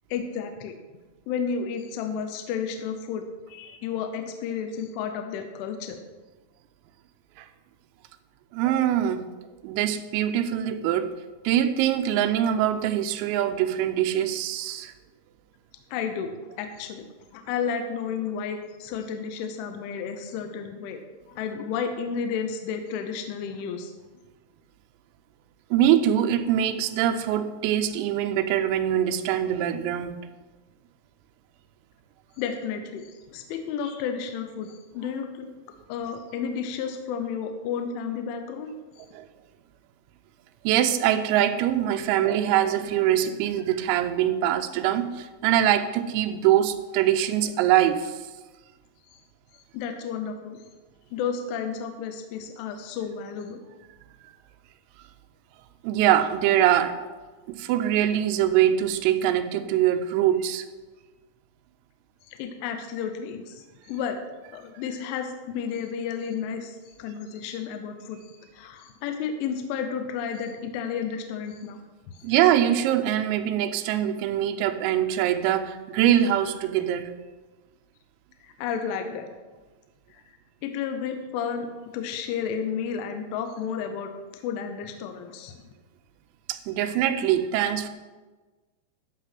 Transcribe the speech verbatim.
Exactly. When you eat someone's traditional food, you are experiencing part of their culture. Mm, that's beautifully put. Do you think learning about the history of different dishes? I do, actually. I like knowing why certain dishes are made a certain way and why ingredients they traditionally use. Me too, it makes the food taste even better when you understand the background. Definitely. Speaking of traditional food, do you cook uh, any dishes from your own family background? Yes, I try to. My family has a few recipes that have been passed down, and I like to keep those traditions alive. That's wonderful. Those kinds of recipes are so valuable. Yeah, there are. Food really is a way to stay connected to your roots. It absolutely is. Well, uh, this has been a really nice conversation about food. I feel inspired to try that Italian restaurant now. Yeah, you should, and maybe next time we can meet up and try the grill house together. I would like that. It will be fun to share a meal and talk more about food and restaurants. Definitely. Thanks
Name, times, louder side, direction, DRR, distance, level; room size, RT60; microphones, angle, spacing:
voice 1, 0.1-0.7 1.3-6.0 15.9-17.0 17.3-21.0 21.3-23.9 32.4-35.5 35.9-38.7 49.1-49.2 49.7-50.6 51.1-53.6 62.3-64.2 64.5-71.8 72.1-72.3 78.4-79.3 80.1-80.2 80.6-85.6, left 7 dB, 75° left, 6 dB, 3.1 m, -32 dB
voice 2, 8.5-9.3 9.6-11.1 11.5-14.9 25.7-30.2 39.1-39.3 40.7-48.3 54.2-54.3 55.8-57.0 57.5-60.7 72.2-77.1 86.5-87.9, right 11 dB, 90° right, 7 dB, 3.5 m, -23 dB
14.5 x 6.8 x 5.9 m, 1.3 s
omnidirectional pair, 5.9 m